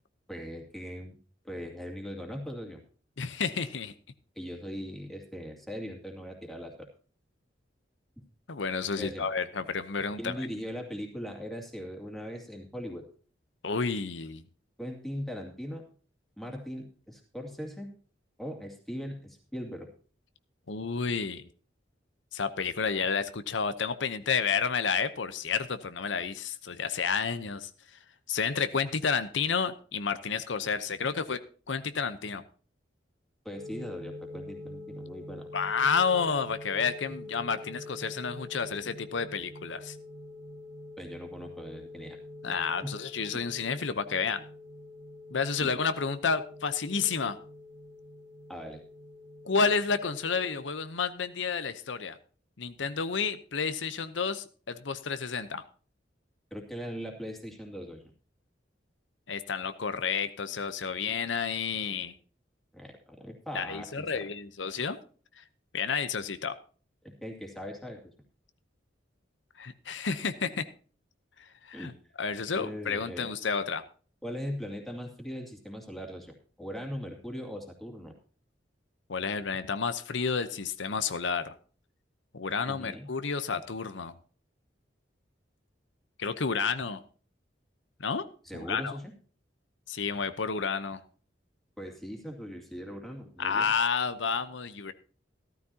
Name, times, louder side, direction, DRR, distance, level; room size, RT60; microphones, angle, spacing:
voice 1, 0.3-1.1 1.4-2.8 4.4-6.9 9.0-9.3 10.2-13.0 14.8-15.8 16.4-17.9 18.4-19.9 33.4-35.5 41.0-42.2 42.8-42.9 45.6-45.7 48.5-48.8 56.5-58.0 62.7-64.2 67.0-68.0 71.7-71.9 72.6-73.3 74.2-78.1 82.7-83.1 88.4-89.1 91.8-93.7, equal, ahead, 1 dB, 2.4 m, -40 dB
voice 2, 3.2-3.9 8.5-10.5 13.6-14.4 20.7-21.4 22.3-27.7 28.3-31.4 31.7-32.4 35.5-40.0 42.4-44.4 45.3-47.4 49.4-52.2 52.6-55.6 59.3-62.1 63.5-65.0 65.4-65.5 65.7-66.6 69.6-70.7 71.4-71.9 72.2-73.8 79.1-81.5 82.3-84.2 86.2-87.0 88.0-88.2 88.5-89.0 89.9-91.0 93.4-94.9, left 5 dB, 85° left, 11 dB, 0.8 m, -30 dB
sound 1, 33.6-50.7, left 1 dB, 75° right, 2.3 m, -45 dB
15.0 x 13.5 x 2.8 m, 0.41 s
head